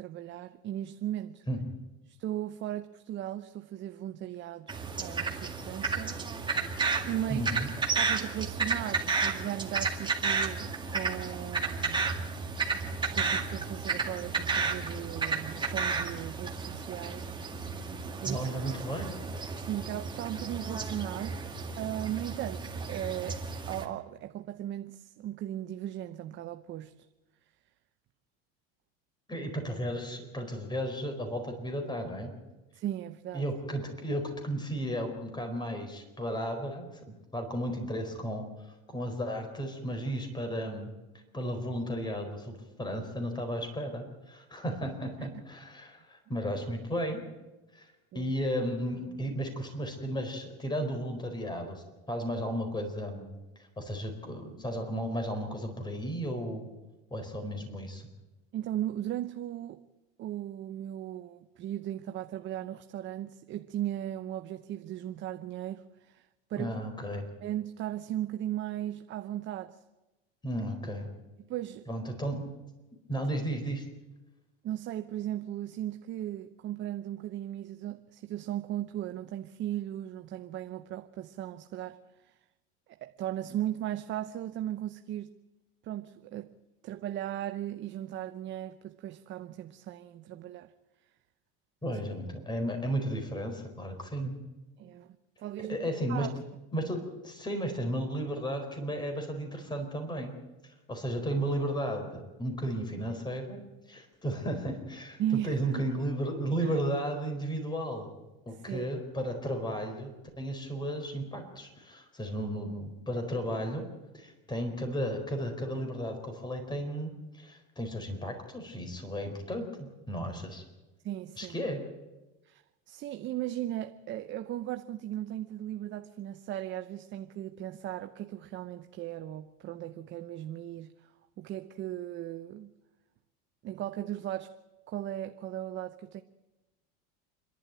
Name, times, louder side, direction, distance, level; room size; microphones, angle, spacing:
voice 1, 0.0-1.4 2.1-6.2 7.0-7.7 8.0-12.0 13.1-17.4 18.2-18.5 19.6-21.4 21.8-26.9 32.7-33.5 45.2-45.3 48.1-48.3 58.5-59.8 60.2-66.8 67.4-69.8 71.5-71.9 74.6-82.3 83.0-85.3 85.8-86.5 86.8-90.7 91.8-92.0 94.8-96.4 105.2-106.0 106.6-106.7 108.7-109.0 121.0-121.6 122.4-131.1 131.4-132.7 133.6-134.5 134.9-136.2, right 12 dB, 40° right, 0.8 m, -37 dB
sound 1, 4.7-23.9, right 4 dB, 15° right, 2.1 m, -33 dB
voice 2, 7.3-7.7 18.3-19.2 29.3-32.3 33.3-38.5 38.9-40.9 41.3-47.2 47.7-53.3 53.8-56.7 57.1-58.0 66.6-67.3 70.4-71.1 71.9-72.5 73.1-73.8 91.8-94.4 95.6-96.3 96.7-100.3 100.9-103.6 103.9-108.1 108.5-110.1 110.4-113.8 114.1-117.1 117.3-120.6 121.4-121.8, equal, 15° left, 4.5 m, -34 dB
27.5 x 11.5 x 9.1 m
supercardioid pair, 120°, 31 cm